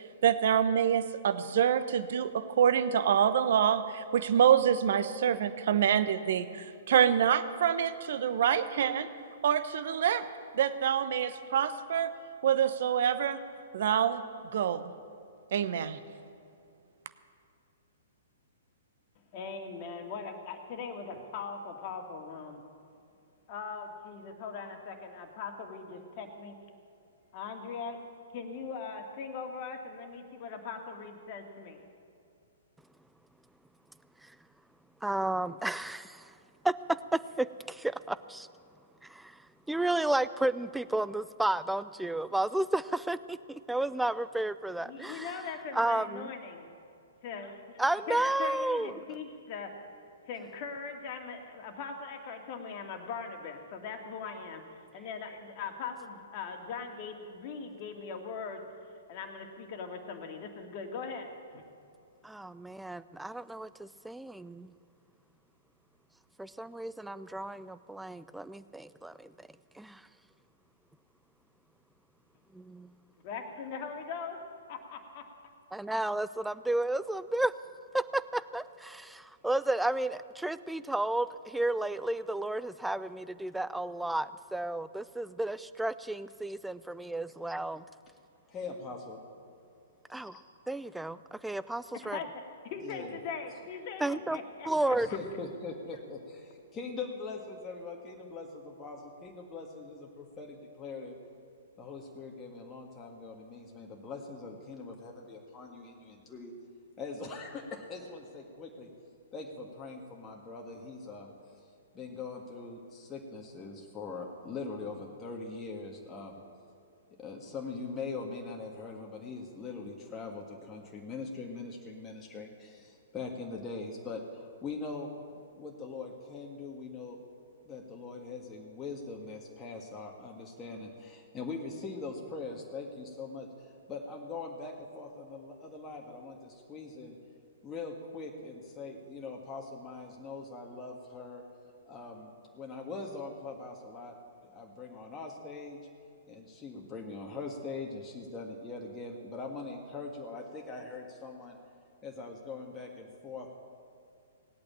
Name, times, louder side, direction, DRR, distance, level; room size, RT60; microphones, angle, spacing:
voice 1, 0.2-9.1 9.4-10.3 10.5-12.1 12.4-13.4 13.7-14.2 14.5-14.8 15.5-16.0, right 9 dB, 60° right, 12 dB, 0.9 m, -26 dB
voice 2, 19.3-22.6 23.5-26.6 27.3-28.0 28.3-31.8 44.8-46.7 47.2-49.7 50.3-54.6 54.9-58.6 59.1-61.6 73.2-74.4 74.7-75.2 92.0-95.2, left 5 dB, 40° left, 4 dB, 2.2 m, -40 dB
voice 3, 35.0-36.3 36.6-36.7 37.1-38.5 39.0-39.4 39.7-45.3 45.7-46.3 47.8-49.0 62.2-64.7 66.4-69.3 69.8-70.0 72.5-72.9 75.7-77.5 77.9-87.8 90.1-90.3 90.7-92.2 94.0-94.4 94.6-95.1, right 1 dB, 5° right, 14 dB, 0.4 m, -32 dB
voice 4, 88.5-89.2 90.2-90.4 92.8-93.2 94.9-101.2 101.8-106.5 107.0-108.9 109.3-111.3 111.9-116.4 117.2-127.2 127.7-137.2 137.6-141.4 141.8-144.1 144.5-145.8 146.3-151.6 152.0-153.6, left 3 dB, 20° left, 0 dB, 1.9 m, -42 dB
18.5 x 8.7 x 8.7 m, 2.5 s
figure-of-eight pair, 120°, 0 cm